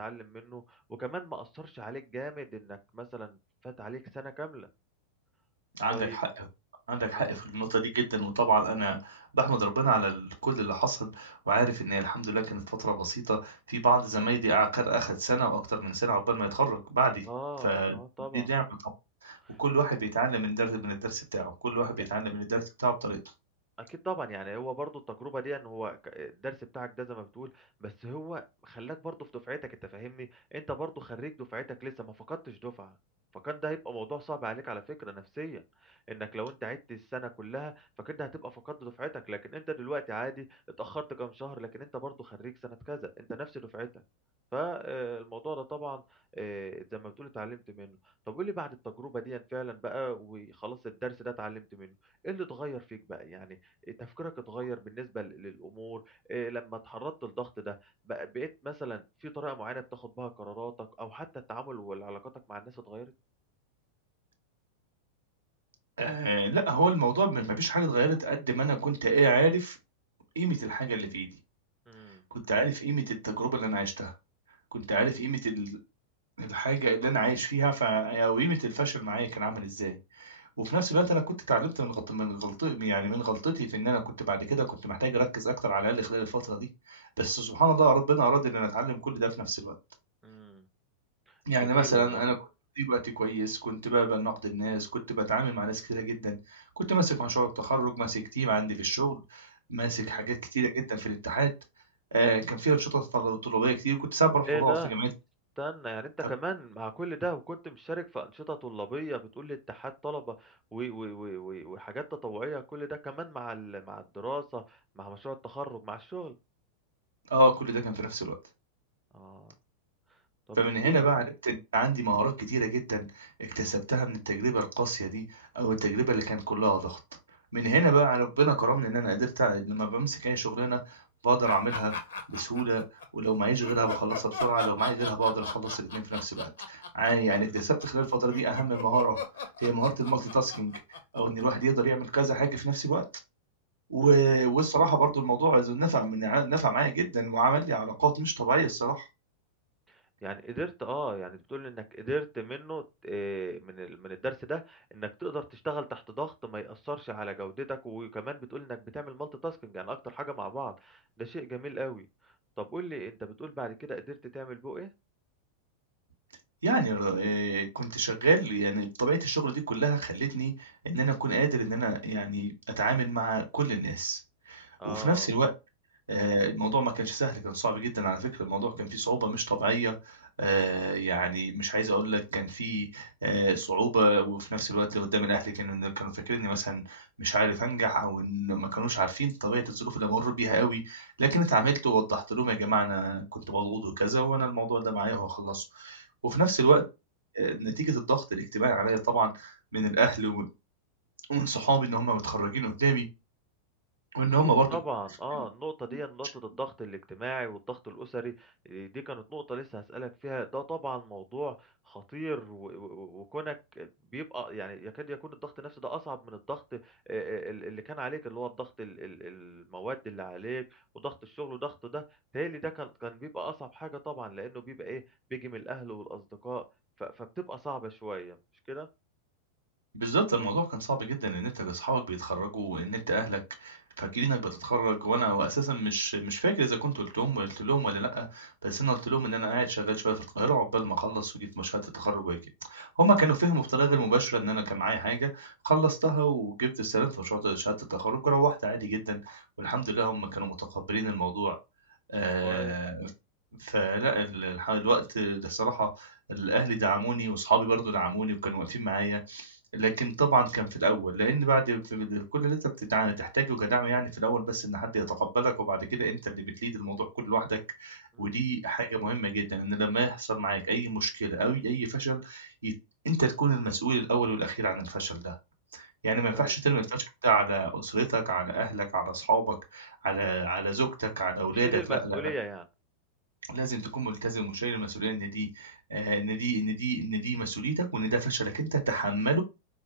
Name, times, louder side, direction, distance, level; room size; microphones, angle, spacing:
voice 1, 0.0-4.7 5.9-6.2 7.1-7.4 17.3-18.5 19.4-19.6 22.0-22.1 23.8-29.6 29.9-32.9 33.4-43.9 44.5-48.0 48.3-51.9 52.2-53.7 54.0-62.2 62.5-63.1 71.9-72.2 90.2-90.7 91.3-91.4 91.6-92.2 100.0-100.3 104.5-105.0 105.6-116.4 119.1-119.5 120.5-121.0 137.4-137.6 149.9-164.9 174.8-175.3 204.7-222.0 222.3-225.0 225.3-226.6 227.0-228.4 228.7-228.9 252.4-252.8 268.1-268.3 276.3-276.5 281.5-282.7, right 2 dB, 10° right, 0.5 m, -39 dB
voice 2, 5.8-6.4 6.9-17.3 17.6-17.9 18.3-18.6 19.2-23.2 66.0-69.8 70.4-71.3 72.5-74.1 74.7-75.8 76.4-81.2 81.5-89.7 91.5-92.3 92.8-101.5 102.1-105.1 117.3-118.3 120.6-127.0 127.5-131.9 132.3-132.8 133.1-140.7 141.1-143.0 143.9-149.1 166.6-174.2 174.5-175.5 176.1-196.8 197.3-200.5 201.3-203.0 204.1-204.7 205.3-205.4 229.9-242.4 242.7-251.6 252.1-253.1 253.6-272.7 273.0-275.4 275.7-282.2 283.5-289.4, right 3 dB, 70° right, 0.7 m, -28 dB
sound 1, 131.4-133.1 133.6-141.9, left 5 dB, 65° left, 0.6 m, -37 dB
4.2 x 2.4 x 2.8 m
figure-of-eight pair, 90°, 0 cm